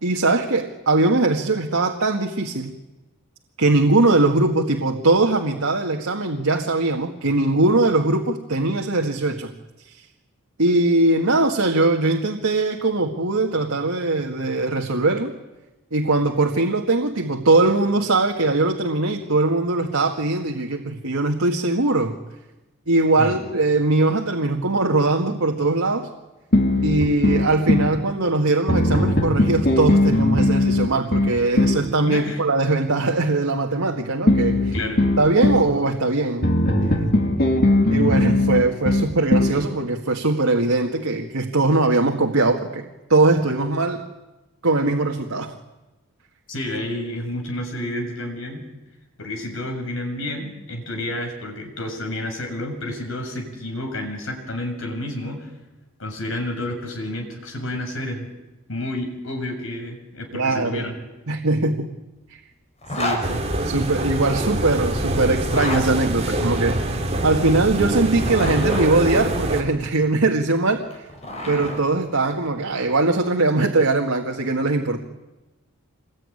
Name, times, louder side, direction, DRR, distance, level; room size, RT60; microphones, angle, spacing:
voice 1, 0.0-2.7 3.6-9.5 9.8-10.1 10.6-15.3 15.9-22.2 22.9-26.1 26.8-34.7 35.2-36.5 36.8-37.1 37.9-44.0 44.6-45.5 60.3-60.9 61.3-61.9 62.3-62.4 63.0-71.0 71.5-75.0, right 2 dB, 80° right, 2 dB, 1.9 m, -21 dB
sound 1, 26.5-27.9 28.7-31.9 34.3-35.7 36.4-39.6, left 1 dB, 45° left, 3.2 m, -19 dB
voice 2, 32.1-32.4 34.7-35.0 46.5-48.7 49.2-55.5 56.0-58.3 58.7-60.9, left 1 dB, 65° left, 3 dB, 6.7 m, -30 dB
Zipper (clothing), 62.8-63.2 65.4-65.8 68.0-68.8 70.7-71.8, left 1 dB, 30° left, 5.4 m, -29 dB
sound 2, 63.2-69.6, right 1 dB, 30° right, 2.9 m, -24 dB
26.5 x 21.5 x 9.9 m, 1.1 s
head